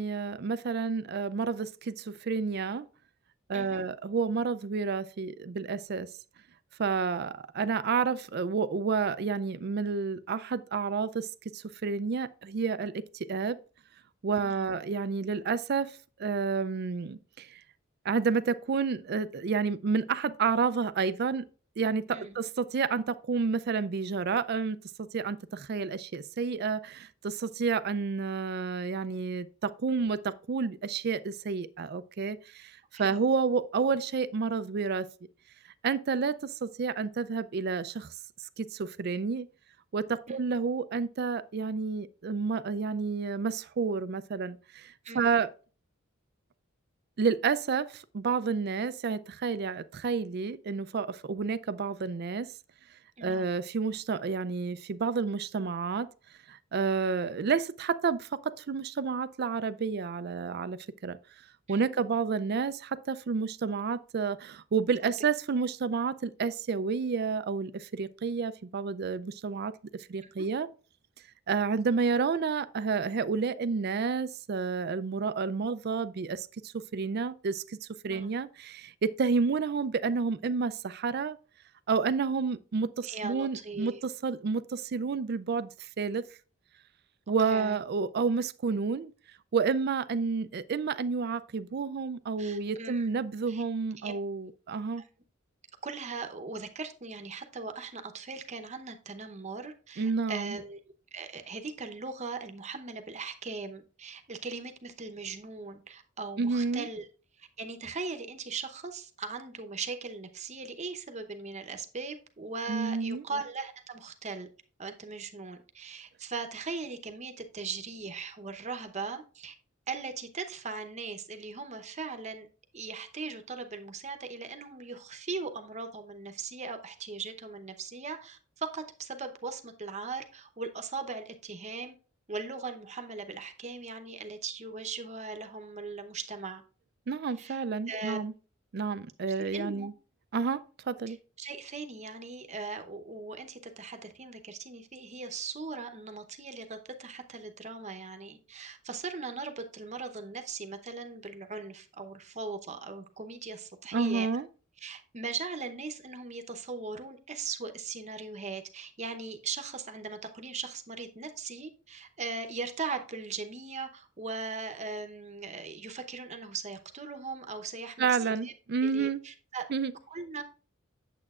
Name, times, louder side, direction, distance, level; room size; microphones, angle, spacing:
voice 1, 0.0-2.9 3.5-6.1 6.8-13.6 14.2-15.9 16.2-17.6 18.0-21.4 21.8-35.1 35.8-38.1 38.6-39.5 39.9-45.5 47.2-52.5 53.2-56.1 56.5-61.2 61.7-69.7 70.1-70.7 71.5-76.5 76.9-81.4 81.9-86.2 87.3-89.1 89.5-95.0 100.0-100.6 106.4-106.9 112.7-113.2 137.1-138.3 138.7-139.9 140.3-141.2 153.9-154.5 168.0-169.2 169.7-169.9, right 5 dB, 50° right, 0.4 m, -30 dB
voice 2, 3.5-3.8 14.4-14.7 22.1-22.4 32.9-33.2 40.3-40.4 45.0-45.4 53.2-53.5 61.7-62.0 70.2-70.5 78.1-78.3 83.0-84.0 87.5-87.8 92.4-93.1 93.5-93.6 94.0-94.1 95.0-95.1 95.8-100.8 101.1-107.1 107.4-114.5 114.8-119.5 119.9-122.5 122.7-132.0 132.3-136.6 137.4-138.2 139.3-139.9 141.1-154.3 154.8-168.5 168.8-169.7 170.1-170.4, right 4 dB, 35° right, 0.8 m, -39 dB
8.7 x 7.4 x 2.4 m
head